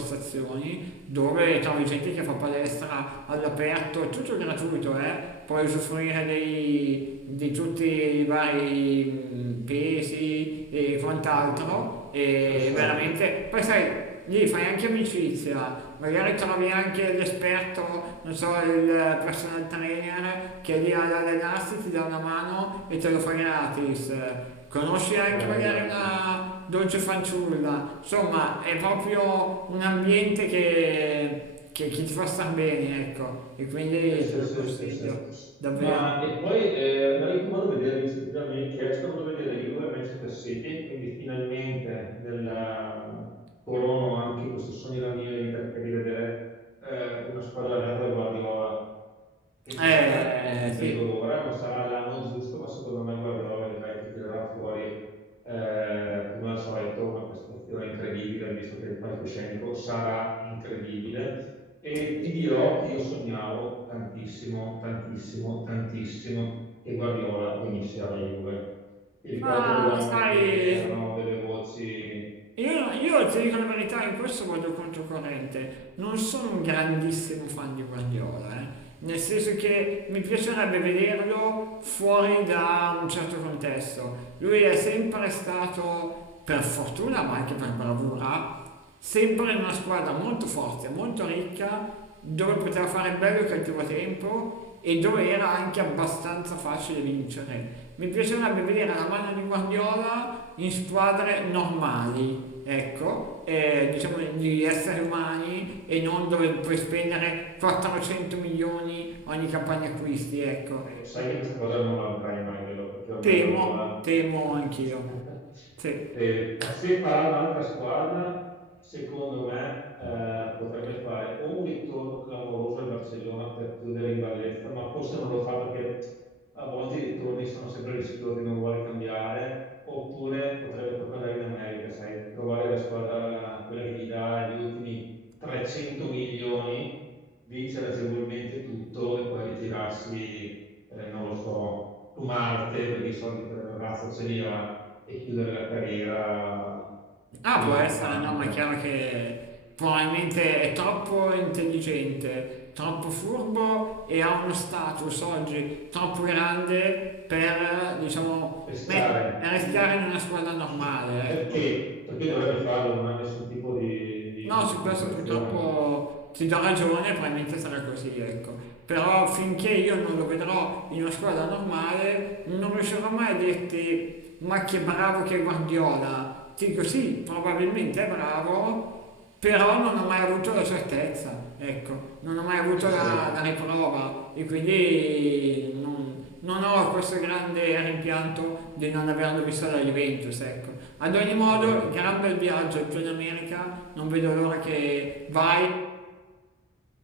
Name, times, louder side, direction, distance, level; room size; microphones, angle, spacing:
voice 1, 0.0-35.2 35.6-36.1 49.8-51.0 62.2-62.3 69.3-70.9 72.6-88.6 89.0-91.9 92.2-111.2 113.2-113.8 114.0-115.2 115.8-116.1 116.6-116.7 147.4-149.5 149.8-159.0 159.4-161.3 162.3-162.4 164.4-174.1 174.4-179.0 179.4-195.7, right 3 dB, 85° right, 0.3 m, -26 dB
voice 2, 11.3-11.8 12.4-13.1 25.3-26.0 34.1-35.4 35.7-43.3 43.7-46.3 46.8-48.7 49.6-55.0 55.4-61.3 61.8-66.5 66.8-68.6 69.2-72.2 110.8-113.9 114.4-114.5 115.1-115.2 115.5-115.7 116.1-118.3 118.8-125.9 126.5-129.5 129.9-135.0 135.4-136.9 137.5-140.5 140.9-141.8 142.2-144.7 145.1-146.8 147.5-148.5 158.6-159.3 159.6-159.7 161.2-161.8 162.1-165.6 182.8-183.2 191.4-191.8, right 1 dB, 15° left, 1.1 m, -31 dB
2.6 x 2.4 x 3.6 m
head